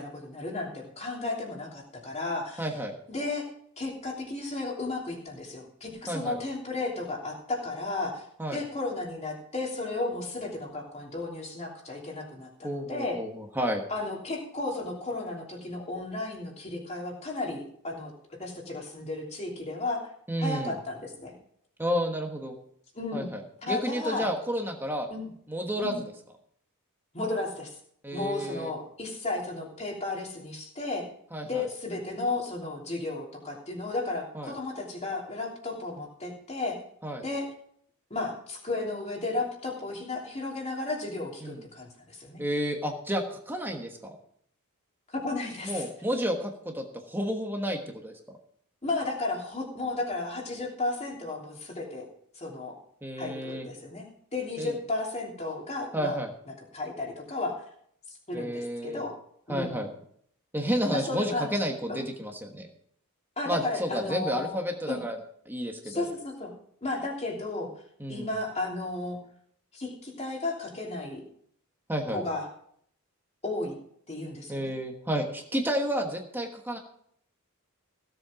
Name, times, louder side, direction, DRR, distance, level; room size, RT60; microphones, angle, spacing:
voice 1, 0.0-2.6 3.1-3.5 3.8-8.3 8.5-13.2 13.9-20.1 20.4-21.3 22.9-23.3 23.6-24.3 25.1-25.2 25.8-26.0 27.1-27.8 28.1-31.1 31.4-36.8 37.2-37.5 38.1-42.4 45.1-45.8 48.8-52.0 52.3-52.8 53.2-56.2 56.7-57.6 58.1-59.1 59.5-59.9 60.9-61.5 61.9-62.0 63.4-64.6 64.9-65.0 65.8-66.5 66.8-67.7 68.1-69.2 69.7-71.2 72.1-72.5 73.4-73.7 74.1-74.8, left 2 dB, 30° left, -1 dB, 3.0 m, -34 dB
voice 2, 2.6-2.9 6.1-6.4 8.4-8.6 12.6-13.8 20.3-20.7 21.8-22.5 23.1-25.1 25.5-26.0 28.0-28.7 31.3-31.6 34.3-34.5 37.0-37.2 41.4-41.6 42.4-44.2 45.6-48.1 53.0-53.7 54.6-54.7 55.9-56.3 58.3-59.0 59.5-59.9 60.5-62.7 63.5-65.2 65.4-66.1 68.0-68.3 71.9-72.2 74.5-76.8, equal, 10° right, 2 dB, 1.4 m, -31 dB
16.5 x 7.7 x 5.1 m, 0.66 s
head